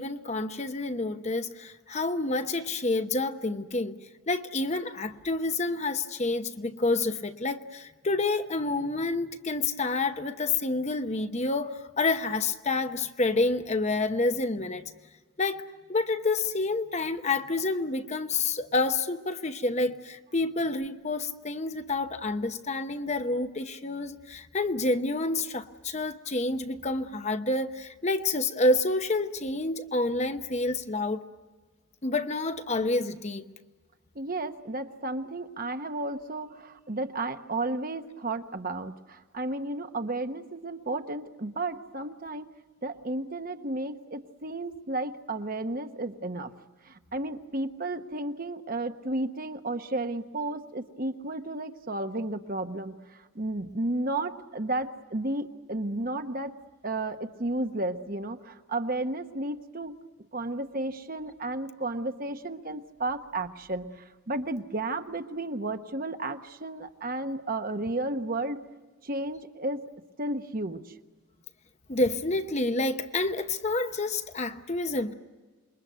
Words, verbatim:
Even consciously notice how much it shapes our thinking. Like, even activism has changed because of it. Like, today, a movement can start with a single video or a hashtag spreading awareness in minutes. Like, but at the same time, activism becomes uh, superficial. Like, people repost things without understanding the root issues, and genuine structure change become harder. Like, so, uh, social change online feels loud but not always deep. Yes, that's something I have also that I always thought about. I mean, you know, awareness is important, but sometimes the internet makes it seems like awareness is enough. I mean, people thinking uh, tweeting or sharing post is equal to like solving the problem. N- Not that's the not that's uh, it's useless. You know, awareness leads to conversation, and conversation can spark action, but the gap between virtual action and uh, real world change is still huge. Definitely, like, and it's not just activism.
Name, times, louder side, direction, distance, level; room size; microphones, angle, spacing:
voice 1, 0.0-4.0 4.3-14.8 15.4-15.6 15.9-31.2 32.0-33.5 71.9-75.1, left 2 dB, 30° left, 0.9 m, -28 dB
voice 2, 34.1-42.5 42.8-46.5 46.8-56.5 56.8-59.9 60.3-68.6 69.0-69.8 70.2-70.8, right 2 dB, 40° right, 1.1 m, -33 dB
28.0 x 22.0 x 9.4 m
head